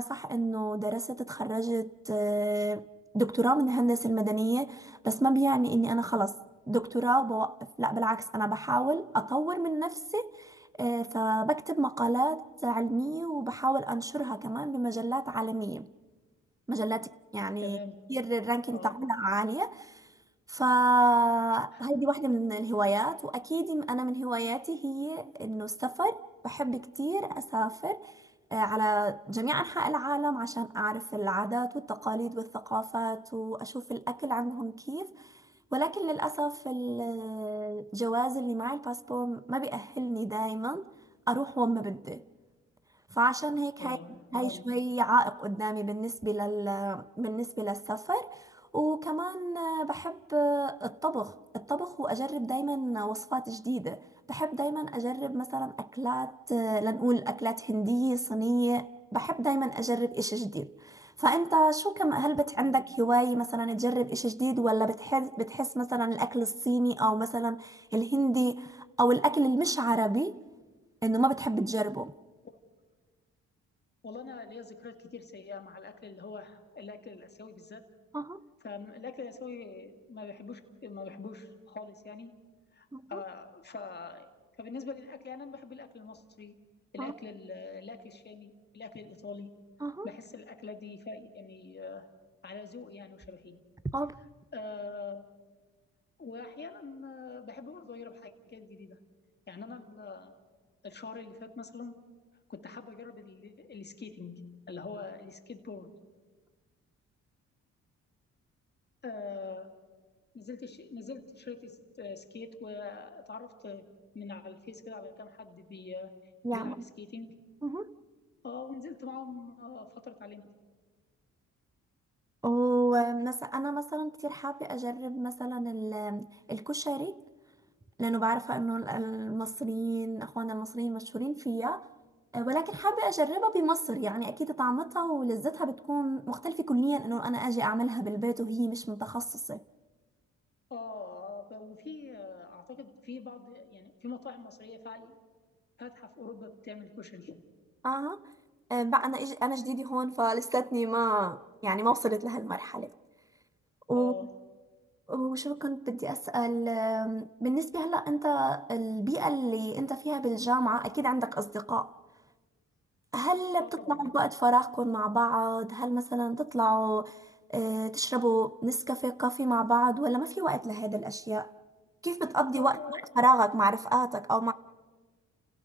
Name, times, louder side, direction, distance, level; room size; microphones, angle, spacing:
voice 1, 0.0-2.8 3.1-6.3 6.7-15.9 16.7-17.8 18.1-19.9 20.5-28.1 28.5-35.1 35.7-40.9 41.3-42.2 43.1-44.0 44.3-48.5 48.7-54.0 54.3-70.4 71.0-72.1 78.1-78.4 82.9-83.0 87.0-87.1 89.8-90.1 93.9-94.1 116.4-116.7 117.6-117.9 122.4-127.2 128.0-131.8 132.3-139.6 147.8-148.2 148.7-152.9 153.9-154.1 155.1-161.9 163.1-167.2 167.5-171.5 172.0-174.5, right 2 dB, 10° right, 0.6 m, -29 dB
voice 2, 17.6-18.0 18.7-19.0 21.7-21.9 43.8-44.6 62.6-62.7 74.0-77.9 78.6-82.4 82.7-84.3 84.6-86.6 86.9-89.5 90.0-92.1 92.4-93.6 94.5-95.3 96.2-99.0 99.5-100.3 100.8-102.0 102.5-105.9 109.0-109.7 110.3-113.9 114.1-116.1 116.5-117.3 118.4-120.5 140.7-145.2 145.8-147.4 153.9-154.4 163.6-164.1 172.6-173.2, left 4 dB, 35° left, 2.3 m, -43 dB
29.5 x 16.5 x 6.5 m
cardioid pair, 75°, 31 cm